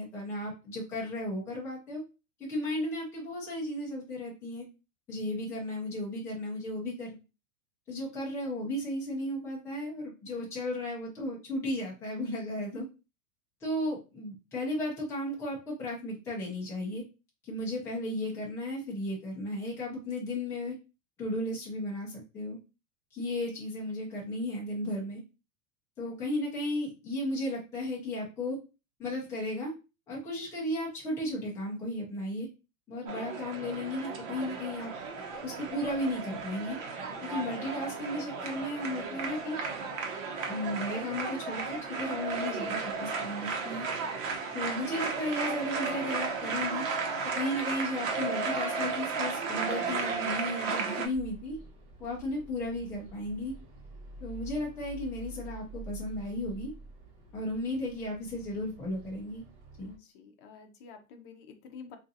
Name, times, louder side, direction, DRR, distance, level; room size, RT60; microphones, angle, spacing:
voice 1, 0.0-2.0 2.4-4.6 5.1-7.2 7.9-12.9 13.6-17.0 17.4-20.8 21.2-22.6 23.1-25.2 26.0-28.6 29.0-29.7 30.1-32.5 32.9-34.9 35.4-36.8 37.2-39.6 40.5-43.9 44.5-46.8 47.3-51.6 52.0-53.5 54.2-56.7 57.3-59.4 59.8-59.9, left 1 dB, 5° left, -4 dB, 0.4 m, -34 dB
sound 1, 33.1-51.1, right 4 dB, 60° right, 0.9 m, -34 dB
sound 2, 51.1-60.0, right 1 dB, 30° right, 1.1 m, -47 dB
voice 2, 59.8-62.0, left 6 dB, 40° left, 5 dB, 0.7 m, -49 dB
3.7 x 2.4 x 2.6 m, 0.29 s
supercardioid pair, 160°, 42 cm